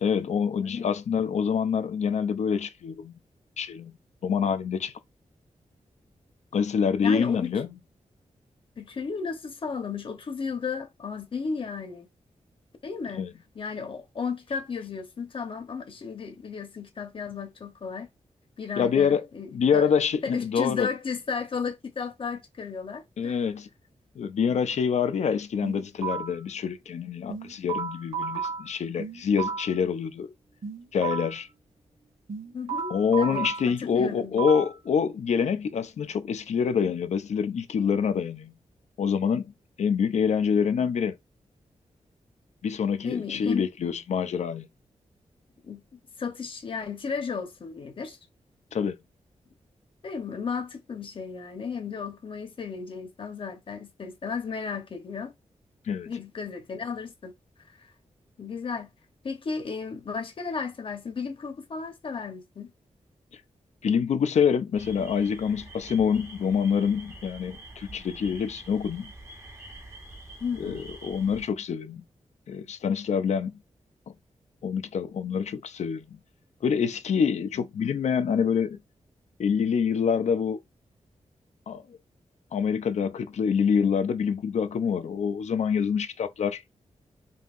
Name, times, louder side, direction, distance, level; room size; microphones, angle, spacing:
voice 1, 0.0-3.1 3.6-3.9 4.2-4.9 6.5-7.7 13.1-13.3 18.8-19.2 19.5-20.9 23.2-23.7 24.2-30.3 30.9-31.5 32.9-38.5 39.0-39.5 39.8-41.2 42.6-44.7 48.7-49.0 55.9-56.1 63.8-69.1 70.6-72.0 72.5-73.5 74.6-76.2 76.6-78.8 79.4-80.6 81.7-81.8 82.5-86.6, left 6 dB, 70° left, 0.5 m, -26 dB
voice 2, 0.6-0.9 7.0-7.5 8.8-12.1 12.8-13.2 13.5-18.1 18.6-19.9 20.2-23.4 32.5-34.4 43.0-43.7 45.6-48.2 50.0-55.3 56.1-57.3 57.8-57.9 58.4-58.9 59.2-62.7 70.4-70.8 77.5-77.6, left 5 dB, 45° left, 0.9 m, -34 dB
sound 1, 25.6-26.5 27.3-29.8 30.6-31.5 32.3-34.8, right 5 dB, 60° right, 3.1 m, -34 dB
sound 2, 64.7-71.5, right 1 dB, 20° right, 0.9 m, -46 dB
5.4 x 2.8 x 2.5 m
wide cardioid pair, 180°, 12 cm